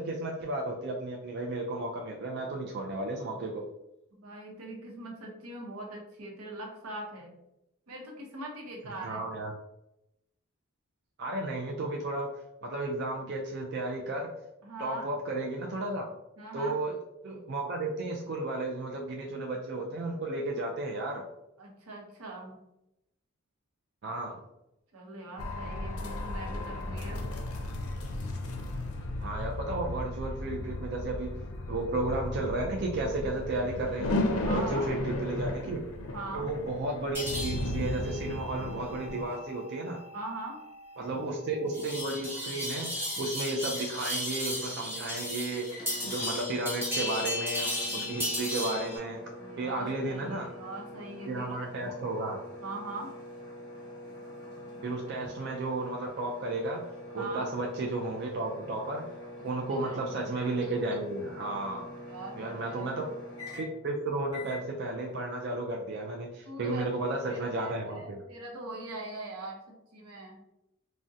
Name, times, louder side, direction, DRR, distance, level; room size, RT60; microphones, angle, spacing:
voice 1, 0.0-3.6 8.8-9.5 11.2-12.3 12.6-14.3 14.8-16.1 16.5-16.9 17.2-21.2 24.0-24.4 29.2-31.3 31.7-34.2 34.5-35.8 36.3-40.0 41.0-49.2 49.6-50.5 51.3-52.4 54.8-56.8 57.1-59.0 59.4-61.9 62.4-63.1 63.6-68.2, right 2 dB, 50° right, -1 dB, 0.3 m, -33 dB
voice 2, 4.2-7.3 7.9-9.2 14.6-15.1 16.4-16.8 21.6-22.6 24.9-27.3 34.4-34.9 36.1-36.5 40.1-40.6 47.9-48.1 49.4-52.0 52.6-53.2 57.1-57.5 59.4-60.0 62.1-62.9 66.5-66.9 67.3-70.4, right 2 dB, 85° right, 0 dB, 0.8 m, -42 dB
sound 1, 25.4-39.3, left 1 dB, 75° left, 0.4 m, -34 dB
Tibetan bells loop, 37.1-49.0, left 1 dB, 10° right, 0.8 m, -36 dB
sound 2, 45.7-63.9 64.3-64.6, equal, 15° left, 0.9 m, -45 dB
3.5 x 2.1 x 2.6 m, 0.87 s
head